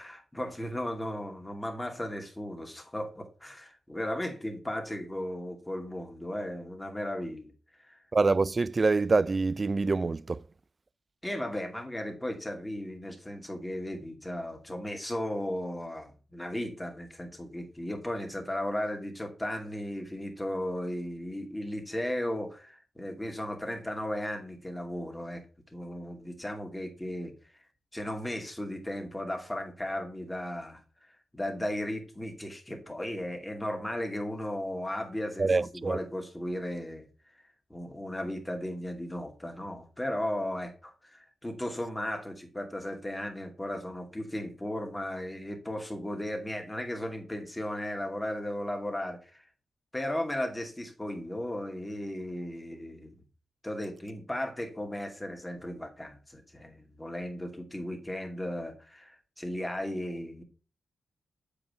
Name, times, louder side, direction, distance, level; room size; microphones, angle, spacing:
voice 1, 0.0-7.5 7.8-8.0 11.2-25.4 25.7-27.3 27.9-30.8 31.3-37.0 37.7-49.4 49.9-53.2 53.6-60.4, left 1 dB, 15° left, 2.3 m, -36 dB
voice 2, 8.1-10.4 35.4-36.0, right 3 dB, 40° right, 0.3 m, -25 dB
7.8 x 5.0 x 4.8 m
cardioid pair, 60°, 0 cm